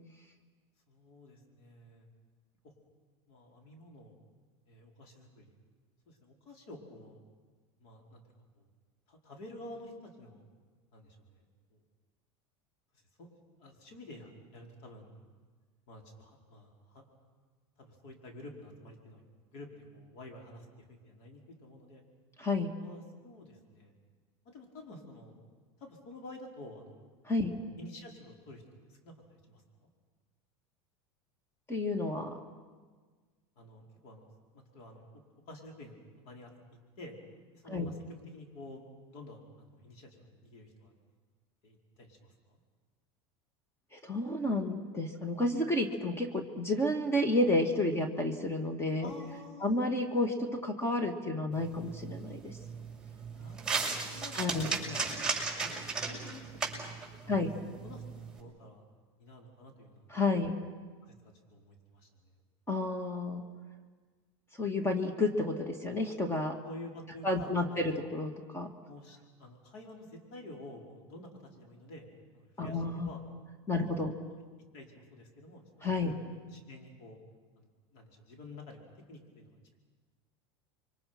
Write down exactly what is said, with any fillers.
そうですね。お、まあ、編み物、えーお菓子作り。そうですね、お菓子をこう、まあ、なんていうか、こう、た食べる側の人たちの、なんでしょうね、こう、そうですねそあ、趣味でややると多分、まあ、ちょっとはまあ、は多分そういったグループの集まりっていうのは、グループでこうワイワイ話すっていう雰囲気にはなりにくいと思うので、はい。まあ、そうですね。まあ、でも多分その、多分その場合だと、あの、はい。イニシアチブを取る人って少なかったりしますか？っていうのは、あの、結構あの、まあ、例えばあの、おお菓子作りの場にあ行って、で、その、まあ、はい。積極的にこう、どんどんあの、イニシアチブを握れる人はっていったりしますか？え、どうなんですかね。お菓子作りって言っても結構自分で家で一人でやったりするのあで、あんまりこう人と関わるっていうのはないかもしれないです。なるほど。なんか、はい。じゃあ、そうですね。はい。どの辺のところから担うのかなという風に、はい。仮説がちょっと思いつきましたね。ああ、そういう場に行くってことですよね。人がそういう場というか、あの、集まってるところとか。もう、しあの、会話の接待量をもうどんな形でもいいので、あの、増やしていけああ、ば、あの、なるほど。いいち対いちもそうですけども、ちょっとこうはい。グループでこう自然にこう、あの、なんでしょう、自分の中でこうテクニックというのがち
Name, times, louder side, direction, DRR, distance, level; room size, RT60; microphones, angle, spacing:
voice 1, 0.9-2.1 2.6-2.7 3.3-4.1 4.7-5.5 6.1-7.2 7.8-8.2 8.6-8.7 9.1-10.5 10.9-11.4 11.7-11.8 13.2-15.2 15.9-17.1 17.8-19.2 19.5-22.0 22.8-23.9 24.5-25.3 25.8-27.1 27.5-28.6 28.9-29.9 33.6-34.3 34.5-35.0 35.5-36.5 37.0-37.1 37.5-38.0 38.3-40.9 41.6-42.6 49.0-49.8 53.3-55.1 55.6-57.0 57.2-58.0 58.4-58.8 59.2-60.1 61.0-62.1 66.6-68.0 68.9-72.0 72.3-73.2 73.8-74.4 74.7-77.2 77.6-78.8 79.1-79.5, left 1 dB, 65° left, 2 dB, 5.2 m, -50 dB
voice 2, 22.4-22.7 27.3-27.6 31.7-32.4 37.7-37.9 43.9-49.1 49.6-52.6 54.3-54.8 57.3-57.5 60.1-60.6 62.7-63.5 64.6-66.6 67.2-68.7 72.6-73.1 73.7-74.1 75.8-76.1, left 2 dB, 20° left, 6 dB, 2.1 m, -31 dB
sound 1, 51.5-58.4, right 4 dB, 5° right, 6.9 m, -37 dB
29.5 x 24.0 x 6.1 m, 1.4 s
supercardioid pair, 120°, 13 cm